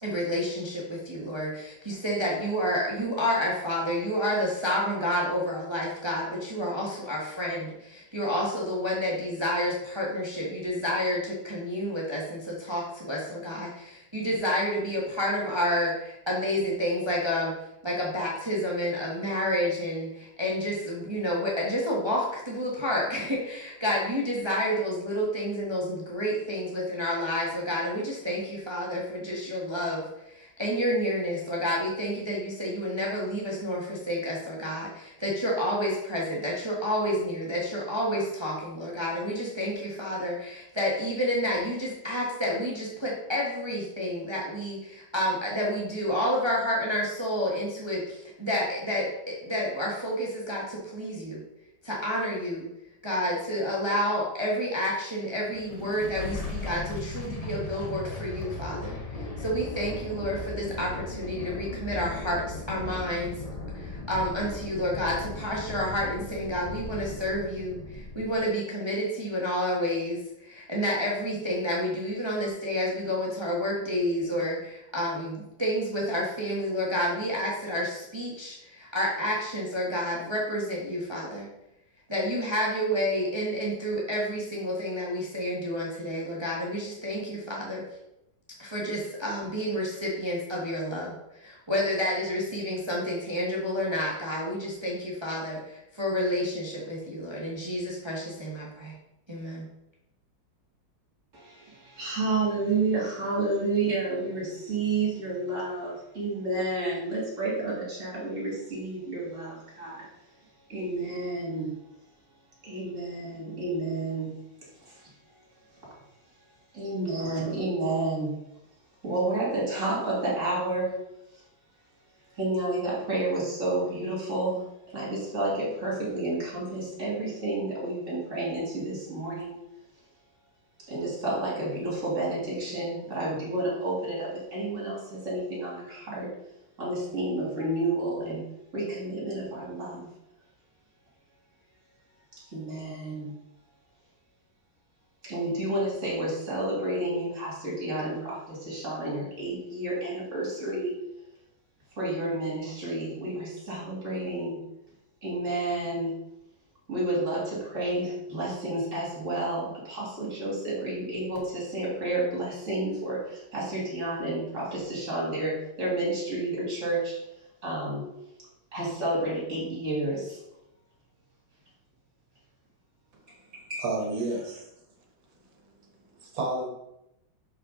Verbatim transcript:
in relationship with you, Lord. You said that you are you are our Father. You are the sovereign God over our life, God, but you are also our friend. You are also the one that desires partnership. You desire to commune with us and to talk to us, oh God. You desire to be a part of our amazing things like a like a baptism and a marriage and and just, you know, just a walk through the park. God, you desire those little things and those great things within our lives, Lord God. And we just thank you, Father, for just your love and your nearness, Lord God. We thank you that you say you would never leave us nor forsake us, Lord God. That you're always present, that you're always near, that you're always talking, Lord God. And we just thank you, Father, that even in that, you just ask that we just put everything that we um, that we do, all of our heart and our soul into it, that that that our focus is, God, to please you, to honor you, God, to allow every action, every word that we speak, God, to truly be a billboard for you, Father. So we thank you, Lord, for this opportunity to recommit our hearts, our minds um, unto you, Lord God, to posture our heart and saying, God, we want to serve you. We want to be committed to you in all our ways. And that everything that we do, even on this day as we go into our work days or um, things with our family, Lord God, we ask that our speech, our actions, Lord God, represent you, Father. That you have your way in and through every single thing that we say and do on today, Lord God. And we just thank you, Father, for just um, being recipients of your love. Whether that is receiving something tangible or not, God, we just thank you, Father, for a relationship with you, Lord. In Jesus' precious name I pray. Amen. Hallelujah, hallelujah. We receive your love. Amen. Let's break out the chat. We receive your love, God. Amen. Amen. Amen. Amen. Amen. Well, we're at the top of the hour. And Nelly, that prayer was so beautiful. And I just feel like it perfectly encompassed everything that we've been praying into this morning. And just felt like a beautiful benediction. But I do want to open it up if anyone else has anything on their heart on this theme of renewal and recommitment of our love. Amen. And we do want to say we're celebrating you, Pastor Dion and Prophetess Deshawn, your eight-year anniversary for your ministry. We are celebrating. Amen. We would love to pray blessings as well. Apostle Joseph, are you able to say a prayer of blessing for Pastor Dion and Prophetess Deshawn? Their, their ministry, their church um, has celebrated eight years. Uh, yes. Father,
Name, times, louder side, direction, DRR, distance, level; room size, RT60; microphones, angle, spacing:
voice 1, 0.0-17.5 17.8-51.4 51.8-52.7 53.0-63.4 63.7-81.5 82.1-87.8 88.6-98.9 99.3-99.7, equal, 15° right, -4 dB, 1.2 m, -29 dB
sound 1, 55.4-68.5, left 3 dB, 30° left, 0.6 m, -37 dB
voice 2, 101.3-110.1 110.7-111.7 112.6-114.3 114.8-115.1 116.7-118.3 119.0-121.0 122.3-124.6 124.9-129.6 130.9-136.3 136.8-138.4 138.7-140.1 142.3-143.3 145.2-150.9 152.0-154.6 155.2-156.1 156.9-167.2 167.6-168.1 168.7-170.4 173.7-173.8, right 2 dB, 40° right, -5 dB, 3.0 m, -30 dB
voice 3, 173.5-174.6 176.2-176.7, right 2 dB, 70° right, 1 dB, 2.1 m, -31 dB
7.0 x 5.6 x 3.8 m, 0.85 s
omnidirectional pair, 2.2 m